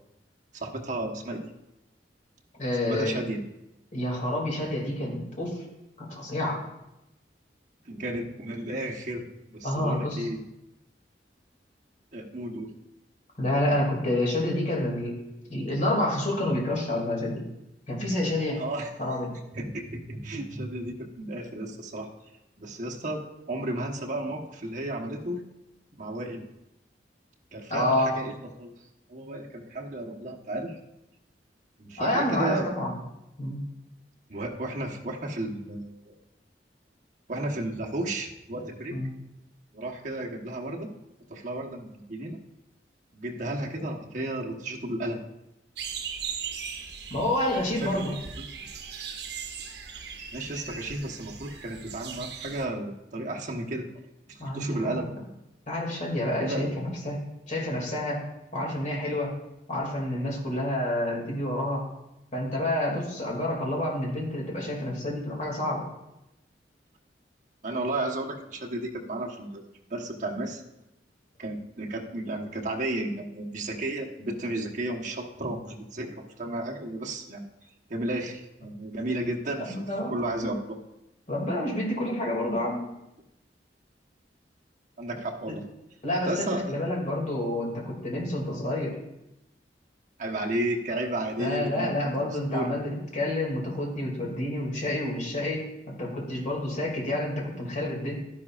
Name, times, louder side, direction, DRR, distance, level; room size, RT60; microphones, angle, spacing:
voice 1, 0.5-1.5 2.8-3.4 7.8-9.3 9.5-10.4 12.1-12.7 18.6-18.9 19.5-22.1 22.6-25.4 26.0-26.4 27.5-28.7 29.1-30.8 31.8-32.7 34.3-36.1 37.3-39.0 39.7-40.9 41.3-42.4 43.1-45.2 47.7-48.5 50.3-53.9 54.3-55.3 56.4-56.7 67.6-69.6 69.9-70.6 71.4-77.4 77.9-79.8 80.1-80.8 85.0-85.6 86.2-86.8 90.2-91.9 92.2-92.7, right 1 dB, 45° right, 0 dB, 1.2 m, -33 dB
voice 2, 2.6-3.2 3.9-5.6 6.0-6.6 9.6-10.3 13.4-15.2 15.5-17.4 17.9-18.6 19.0-19.3 27.7-28.2 32.0-32.9 33.4-33.6 38.9-39.1 47.1-48.1 54.4-55.0 55.7-57.2 57.5-58.2 58.5-59.3 59.7-61.8 62.3-65.8 79.7-80.1 80.4-80.5 81.3-82.9 85.5-85.6 86.0-89.0 91.4-98.1, left 1 dB, 45° left, -1 dB, 2.5 m, -28 dB
sound 1, 45.8-52.6, right 6 dB, 65° right, 1.0 m, -39 dB
12.0 x 10.5 x 2.5 m, 0.91 s
head